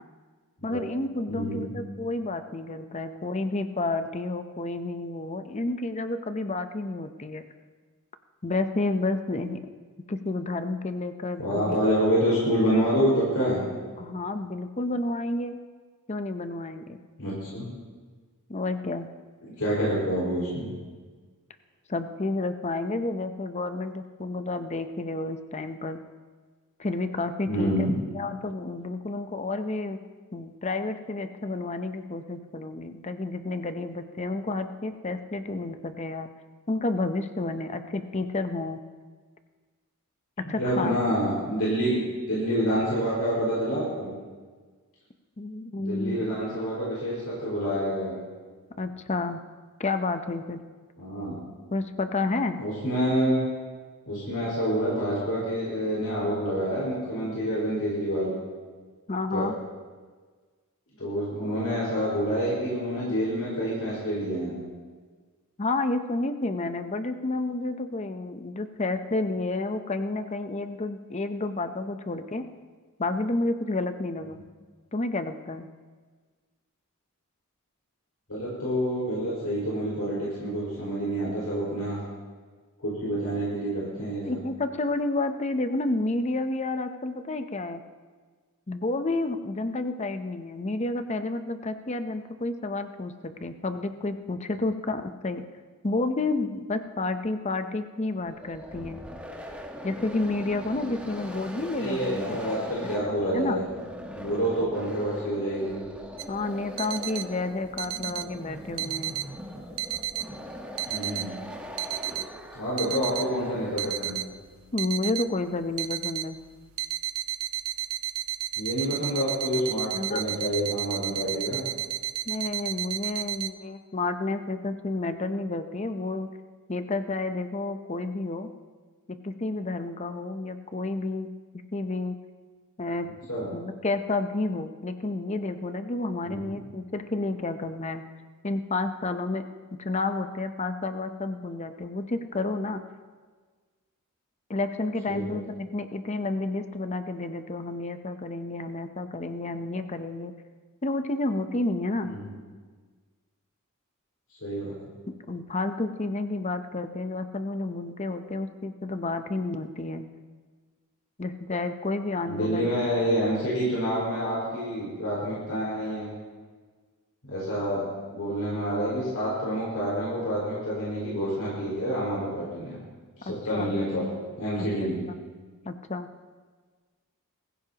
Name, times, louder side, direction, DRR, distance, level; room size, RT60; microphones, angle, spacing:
voice 1, 0.6-7.4 8.4-9.6 10.1-11.8 14.0-15.6 16.1-17.0 18.5-19.1 21.9-26.0 26.8-27.9 28.1-30.0 30.3-36.3 36.7-38.8 40.4-41.0 45.4-46.2 48.8-49.4 49.8-50.6 51.7-52.6 59.1-59.6 65.6-72.4 73.0-74.4 74.9-75.7 84.3-87.8 88.7-95.4 95.8-99.0 99.8-102.4 102.8-102.9 103.3-103.6 106.3-109.1 112.9-113.0 114.7-116.4 119.9-120.2 122.3-126.3 126.7-128.5 129.1-132.2 132.8-133.1 133.5-138.0 138.4-139.4 139.8-142.8 144.5-150.3 150.8-152.1 155.3-160.0 161.2-162.7 173.3-173.8 174.6-174.7 175.6-176.1, left 2 dB, 30° left, 9 dB, 0.7 m, -30 dB
voice 2, 1.3-1.7 11.4-13.6 17.2-17.6 19.4-20.7 27.5-27.9 40.6-44.1 45.8-48.2 51.0-51.4 52.6-53.4 54.0-58.3 59.3-59.5 61.0-64.6 78.3-82.0 82.8-84.4 101.8-103.6 104.1-105.8 110.9-111.3 112.5-114.2 118.6-121.6 133.3-133.5 136.2-136.6 145.1-145.4 152.0-152.3 154.4-154.7 162.3-166.1 167.3-172.8 173.2-174.0 174.4-175.0, equal, 85° left, -7 dB, 5.0 m, -28 dB
sound 1, 98.2-114.3, equal, 5° right, 1.2 m, -41 dB
sound 2, 106.2-123.5, right 13 dB, 65° right, 0.5 m, -33 dB
21.5 x 15.0 x 2.9 m, 1.5 s
head